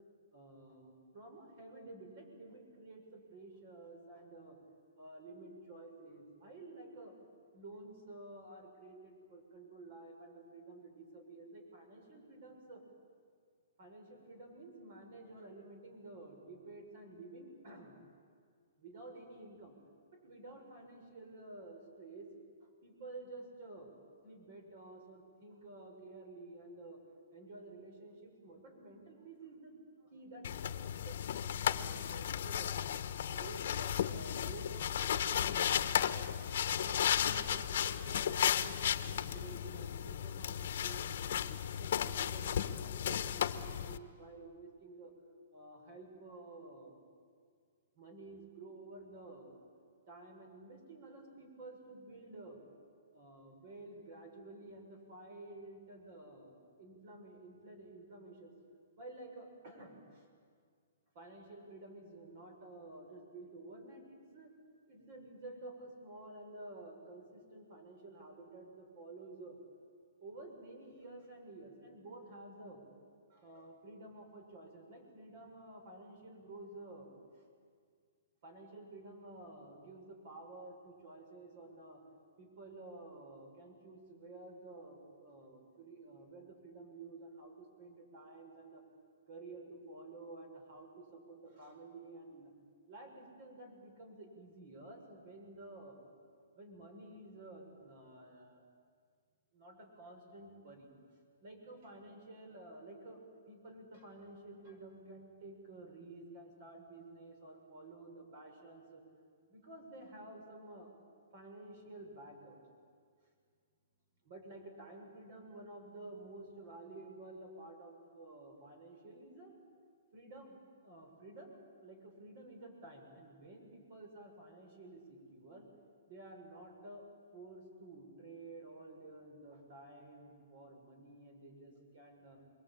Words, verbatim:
uh, from a available, like limit creates the pressures and uh, uh, limit choices, while like a loans uh, are created for control life and the freedom that disappears. Like financial freedoms uh, financial freedom means manage or eliminating the debates and living without any income. But without financial uh, stress, people just uh, sleep better or think uh, clearly and uh, enjoy the relationships more. But mental peace is the key that while investing uh, uh, help uh, monies grow over the time, and investing allows people to build uh, uh, wealth gradually and the fight the inflama- infl- inflammations, while like uh, financial freedom is not uh, just built overnight. It's a, it's a result of a small and uh, consistent financial habitats that follows uh, over many years and years, and both has the uh, freedom of a choices. Like freedom uh, financial grows uh, financial freedom uh, gives the power to choices on uh, people uh, can choose where the uh, free, uh, where the freedom lives and how to spend the times and the career to follow and how to support the family and life decisions that becomes easier when the when money is uh, uh, not a constant worry. Like a financial uh, like a people with the financial freedom can take a risk and start business or follow the passions because they have some uh, financial backups. But like a time freedom, one of the most valuable part of uh, financial is a freedom uh, freedom like a freedom is a time, and when people are financially secure, they are not uh, forced to trade all their the time for money, and they just can uh,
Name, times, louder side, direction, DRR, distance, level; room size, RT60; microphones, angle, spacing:
voice 1, 0.3-4.6 5.0-7.2 7.5-12.8 13.8-17.9 18.8-19.7 20.1-22.3 22.6-23.9 24.2-27.0 27.3-31.2 31.6-32.8 33.3-36.2 36.8-41.4 41.8-45.1 45.5-46.9 48.0-49.5 50.1-52.6 53.1-58.5 59.0-60.3 61.1-64.5 64.9-69.6 70.2-72.8 73.3-77.4 78.4-82.0 82.4-88.8 89.3-92.5 92.9-96.0 96.5-98.7 99.5-100.9 101.4-103.2 103.5-109.0 109.5-110.9 111.3-112.6 114.2-119.6 120.1-125.7 126.1-132.4, right 2 dB, 50° right, 4 dB, 6.7 m, -52 dB
sound 1, 30.4-44.0, left 9 dB, 60° left, 1.1 m, -34 dB
27.0 x 22.5 x 9.0 m, 2.1 s
hypercardioid pair, 155°, 0 cm